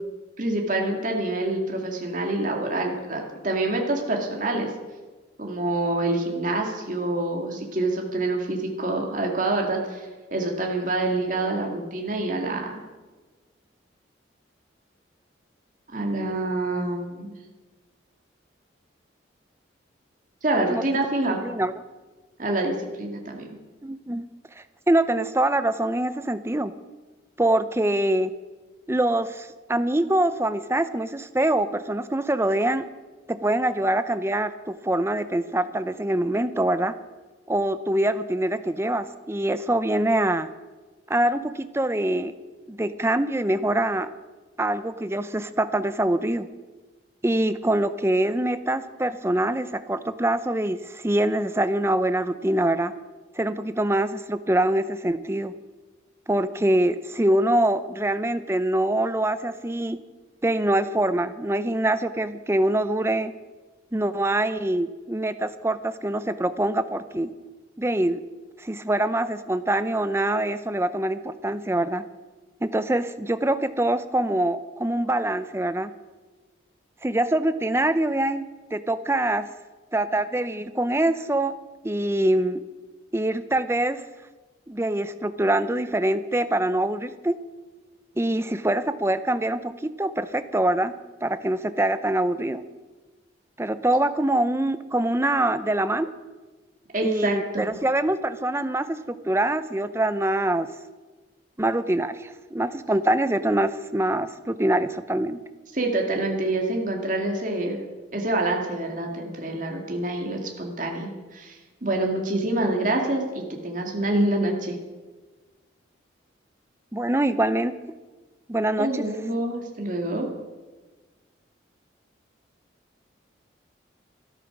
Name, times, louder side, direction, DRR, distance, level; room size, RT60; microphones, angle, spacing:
voice 1, 0.4-4.7 5.4-12.8 15.9-17.3 20.4-21.4 22.4-23.5 96.9-97.6 105.7-107.8 108.1-114.8 118.8-120.3, right 2 dB, 40° right, 1 dB, 2.1 m, -26 dB
voice 2, 23.8-24.3 24.6-26.7 27.4-28.3 28.9-32.9 33.3-36.9 37.5-40.5 41.1-42.3 42.7-44.1 44.6-46.5 47.2-52.9 53.4-55.5 56.3-60.0 60.4-63.3 63.9-67.3 67.8-68.2 68.6-72.0 72.6-75.9 77.0-78.5 78.7-79.5 79.9-81.5 81.8-82.6 83.1-84.0 84.7-87.4 88.2-90.9 91.2-92.6 93.6-96.1 97.0-100.7 101.6-105.4 116.9-117.8 118.5-119.1, right 1 dB, 15° right, 12 dB, 0.5 m, -24 dB
13.5 x 12.5 x 6.1 m, 1.3 s
head